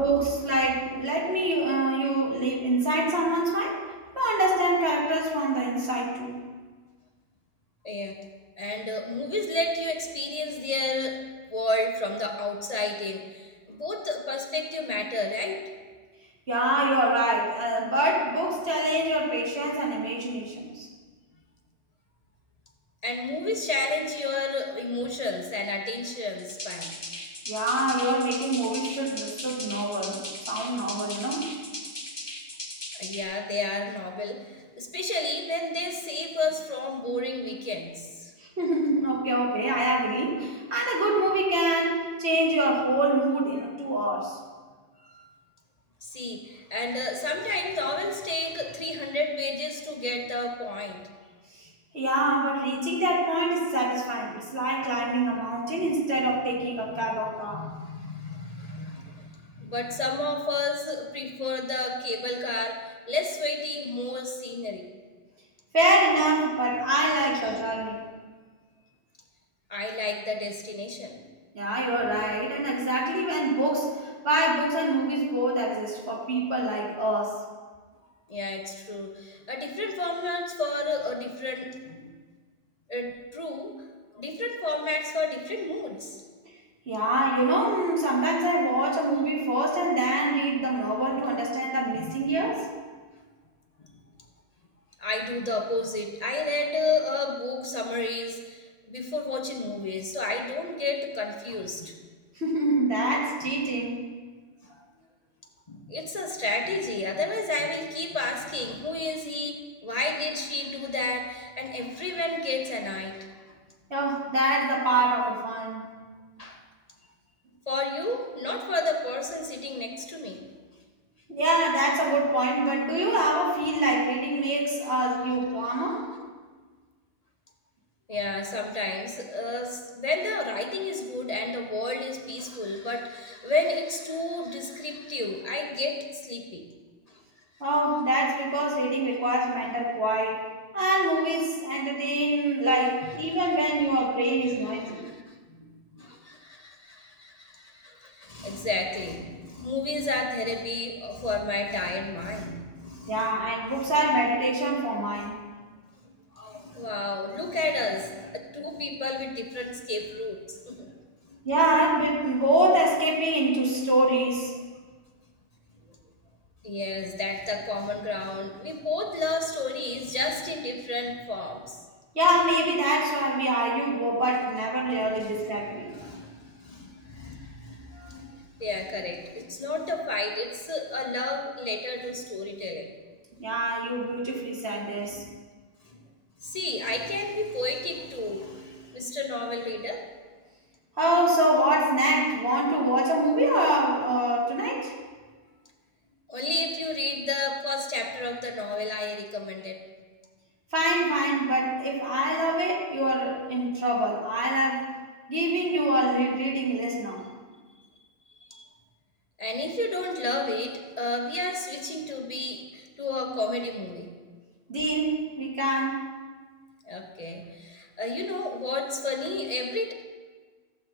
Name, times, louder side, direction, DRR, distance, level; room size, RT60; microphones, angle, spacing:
voice 1, 0.0-3.8 4.1-6.3 16.5-20.9 27.5-31.5 38.6-44.4 51.6-51.7 51.9-57.7 65.7-68.0 71.5-77.4 86.9-92.7 102.4-104.0 113.9-115.8 121.3-126.1 137.6-140.4 140.7-145.0 153.1-155.4 161.4-164.5 172.1-175.9 177.9-178.1 183.4-185.2 191.0-194.9 200.7-204.9 205.3-207.2 214.7-216.1, right 1 dB, 80° right, -3 dB, 2.5 m, -25 dB
voice 2, 7.8-8.2 8.6-15.7 23.0-27.0 32.9-38.3 45.0-45.3 46.0-51.1 57.2-64.9 67.3-67.6 69.7-71.2 78.3-82.1 82.9-83.8 84.2-86.2 92.0-92.1 95.0-98.6 98.9-101.9 105.7-113.3 116.4-116.6 117.7-120.4 128.1-136.7 137.1-137.2 143.0-143.1 145.0-153.3 156.0-160.9 161.3-161.4 166.6-171.8 175.2-175.4 175.8-182.9 185.1-185.3 186.4-190.0 196.3-199.8 208.5-208.6 209.4-214.1 216.9-219.9, left 2 dB, 40° left, 3 dB, 1.0 m, -31 dB
sound 1, 26.4-33.2, left 1 dB, 25° left, 1.5 m, -38 dB
15.0 x 7.7 x 3.9 m, 1.4 s
omnidirectional pair, 1.1 m